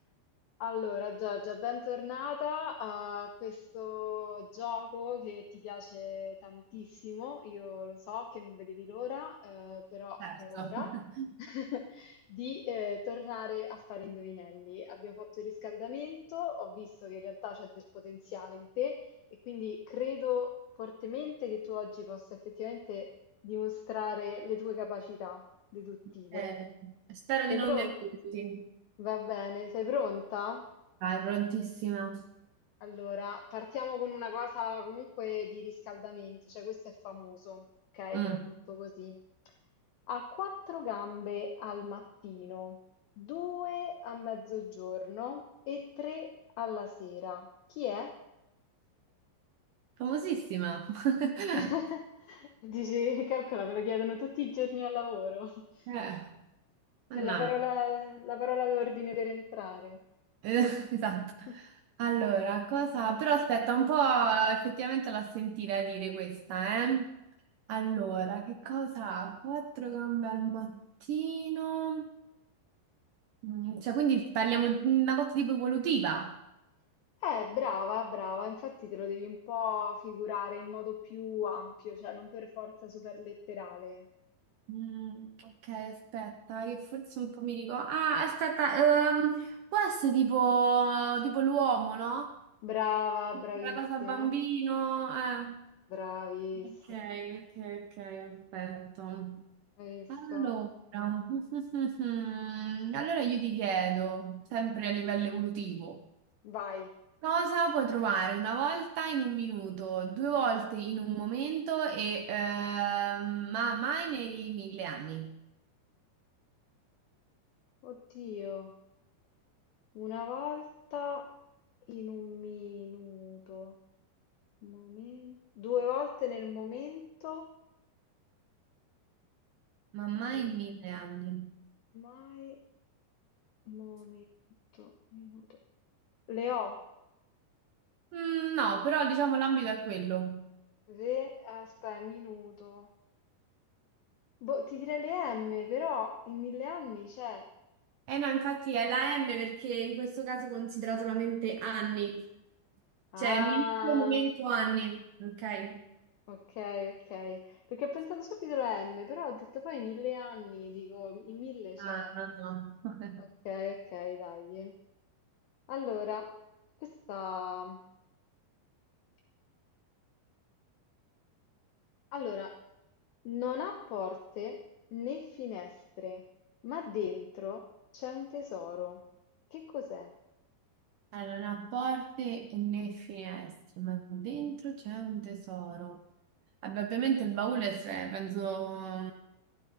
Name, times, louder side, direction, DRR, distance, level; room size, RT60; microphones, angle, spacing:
voice 1, 0.6-10.9 11.4-17.7 17.9-19.0 19.5-23.1 23.4-25.4 25.7-26.5 27.5-27.9 29.0-30.7 32.8-37.6 37.9-38.4 38.7-39.2 40.1-42.8 43.2-48.1 51.5-55.9 57.1-60.0 77.2-84.1 92.6-94.3 95.9-96.8 99.8-100.5 106.4-106.9 117.8-118.7 120.0-121.3 121.9-123.7 124.6-127.5 130.3-130.5 131.9-132.6 133.7-134.2 134.7-135.4 136.3-136.8 140.9-142.9 144.4-147.5 153.1-154.2 156.3-162.1 163.2-164.7 165.7-166.3 166.8-167.8 172.1-172.5 173.3-174.6 174.9-176.2 176.6-177.7 177.9-179.0 179.5-180.1, left 8 dB, 70° left, 5 dB, 2.5 m, -37 dB
voice 2, 10.2-11.3 26.3-26.7 27.1-27.9 28.2-28.7 31.0-32.2 38.1-38.4 50.0-51.7 55.9-56.3 57.1-57.5 60.4-61.7 62.0-67.1 67.7-70.8 71.1-72.1 73.4-76.4 84.7-92.3 93.6-95.6 96.9-99.4 100.1-106.0 107.2-115.3 129.9-131.5 138.1-140.5 148.1-152.3 153.2-155.8 161.8-163.2 181.1-186.0 186.6-189.1, right 7 dB, 90° right, 5 dB, 1.8 m, -32 dB
19.0 x 15.5 x 4.1 m, 0.90 s
omnidirectional pair, 5.1 m